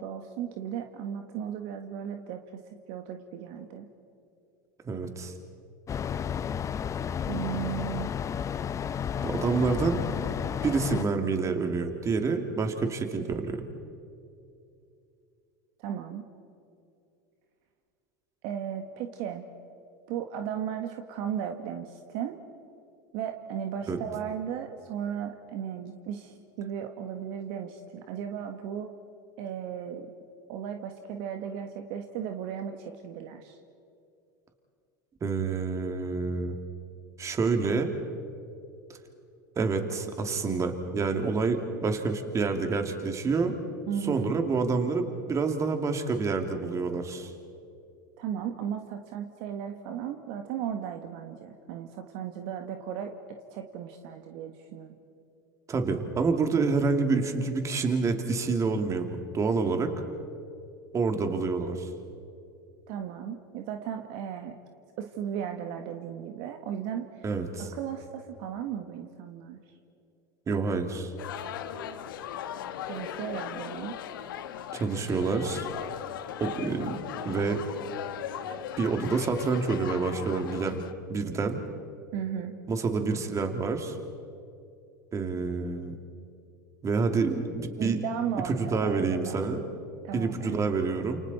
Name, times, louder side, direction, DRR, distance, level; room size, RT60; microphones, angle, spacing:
voice 1, 0.0-2.6 2.9-3.9 7.3-8.1 15.8-16.3 18.4-19.5 20.1-22.4 23.1-28.9 29.4-30.1 30.5-33.6 43.9-44.4 48.2-54.9 62.9-64.6 65.0-67.3 67.6-69.6 72.8-74.0 74.3-74.4 82.1-82.5 87.8-89.5 90.0-90.6, right 9 dB, 60° right, 5 dB, 1.6 m, -36 dB
voice 2, 4.8-5.3 9.2-10.0 10.6-13.6 23.9-24.0 35.2-36.6 37.2-37.9 39.6-43.5 44.0-47.3 55.7-59.9 60.9-61.9 67.2-67.7 70.5-71.1 74.7-75.7 76.4-77.0 77.2-77.6 78.8-80.8 81.1-81.6 82.7-84.0 85.1-85.9 86.8-88.0 88.4-89.6 90.1-91.2, right 4 dB, 25° right, 5 dB, 2.7 m, -28 dB
sound 1, 5.9-11.0, left 8 dB, 25° left, 0.7 m, -32 dB
sound 2, 71.2-80.9, left 9 dB, 75° left, 1.2 m, -38 dB
29.5 x 28.5 x 4.3 m, 2.6 s
hypercardioid pair, 95°, 11 cm